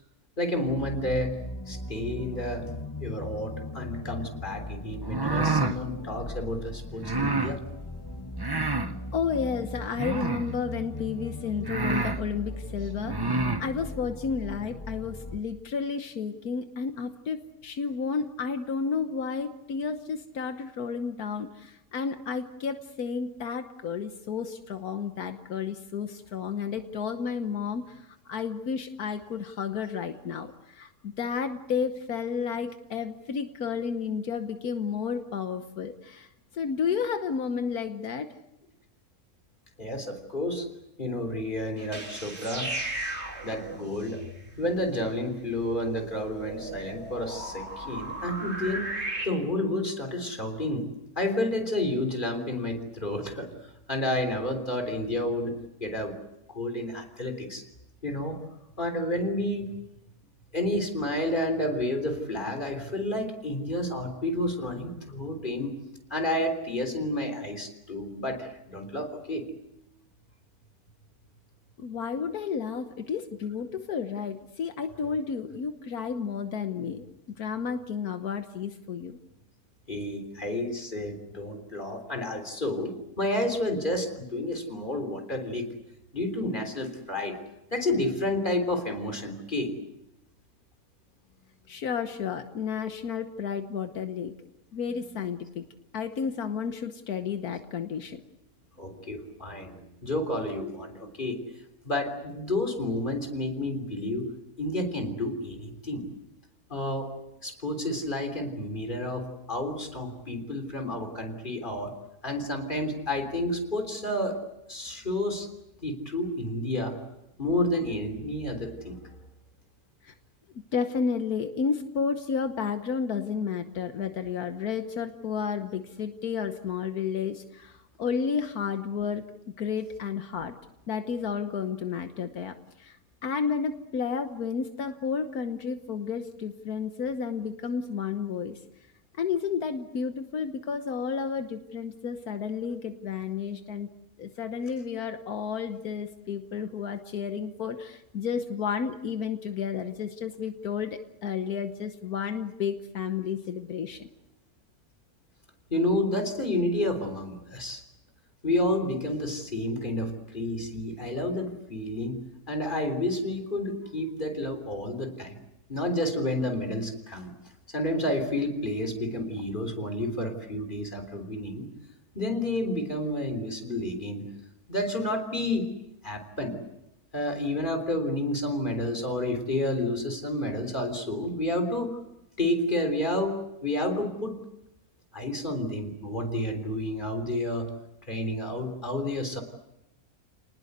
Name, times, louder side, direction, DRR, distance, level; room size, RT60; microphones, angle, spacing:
voice 1, 0.4-1.4 1.7-2.7 3.0-7.6 39.8-40.7 41.0-42.7 43.4-44.2 44.6-48.9 49.2-50.8 51.2-53.5 53.9-55.5 55.8-56.2 56.5-57.6 58.0-58.4 58.8-59.7 60.5-65.7 66.1-69.4 79.9-85.7 86.1-87.4 87.7-89.7 98.8-99.8 100.0-101.4 101.8-104.3 104.6-106.0 106.7-107.1 107.4-111.9 112.2-114.4 114.7-115.5 115.8-117.0 117.4-119.0 155.7-157.8 158.4-162.2 162.5-165.4 165.7-167.3 167.7-171.7 172.1-174.2 174.7-175.7 176.0-176.6 177.1-182.0 182.4-184.4 185.1-187.7 188.1-189.4, left 1 dB, 30° left, 5 dB, 3.7 m, -30 dB
sound 1, 0.6-15.4, left 2 dB, 15° left, 1.2 m, -39 dB
sound 2, 5.0-5.8 7.0-7.5 8.4-8.9 9.9-10.5 11.2-11.3 11.6-12.2 13.0-13.6, right 3 dB, 20° right, 0.9 m, -28 dB
voice 2, 9.1-38.3 71.8-79.2 91.7-94.3 94.7-95.6 95.9-98.2 120.0-120.1 120.5-129.2 129.6-130.6 130.9-133.0 133.2-138.6 139.1-143.9 144.2-154.1, left 6 dB, 80° left, 8 dB, 1.6 m, -32 dB
sound 3, 41.8-49.2, right 1 dB, 45° right, 4.1 m, -37 dB
30.0 x 20.0 x 8.0 m, 0.89 s
omnidirectional pair, 1.6 m